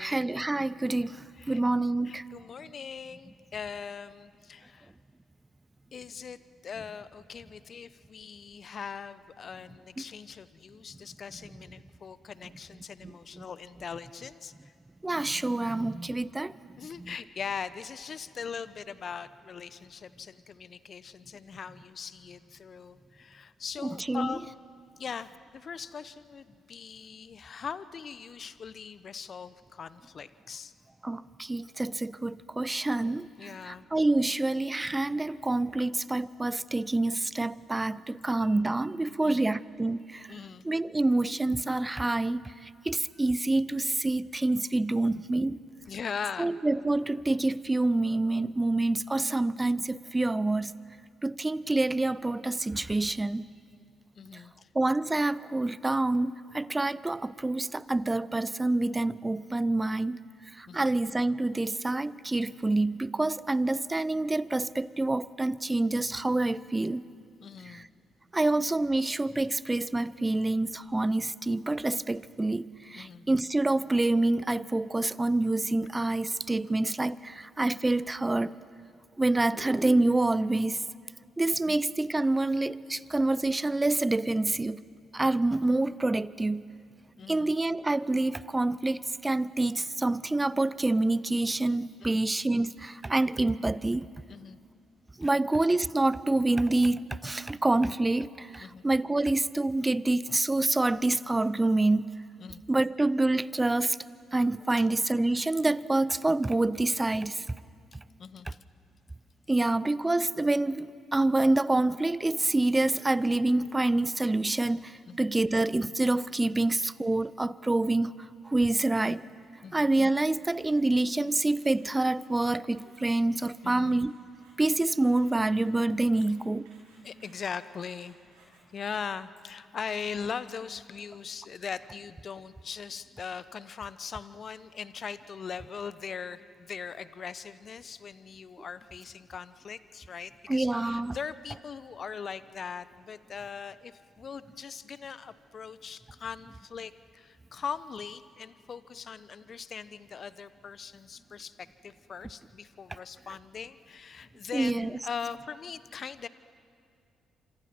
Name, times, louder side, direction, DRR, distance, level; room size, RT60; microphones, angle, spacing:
voice 1, 0.0-2.2 13.0-13.4 15.0-16.5 17.0-17.1 23.8-24.3 31.0-40.3 40.6-45.6 46.4-50.7 51.2-53.5 54.7-60.2 60.5-67.0 67.7-67.8 68.3-78.5 79.2-80.8 81.4-84.8 85.1-86.6 87.3-94.1 95.2-102.1 102.7-104.0 104.3-107.4 109.5-118.1 118.4-119.2 119.7-124.1 124.6-126.7 140.5-141.2 154.5-154.9, right 2 dB, 20° right, 19 dB, 0.7 m, -27 dB
voice 2, 2.0-4.9 5.9-14.7 16.8-30.7 33.4-33.9 39.2-39.5 40.3-40.7 45.9-46.6 54.1-54.7 60.7-60.9 67.4-67.9 72.9-73.3 81.7-81.8 87.2-87.6 92.0-92.2 94.3-94.6 98.6-98.8 102.4-102.6 104.8-104.9 108.2-108.5 115.1-115.3 119.6-119.9 123.6-124.0 127.0-128.2 128.7-156.3, left 6 dB, 50° left, 15 dB, 0.9 m, -40 dB
sound 1, 120.4-128.6, right 3 dB, 75° right, 7.6 m, -63 dB
29.5 x 26.5 x 6.1 m, 2.3 s
hypercardioid pair, 45°, 0 cm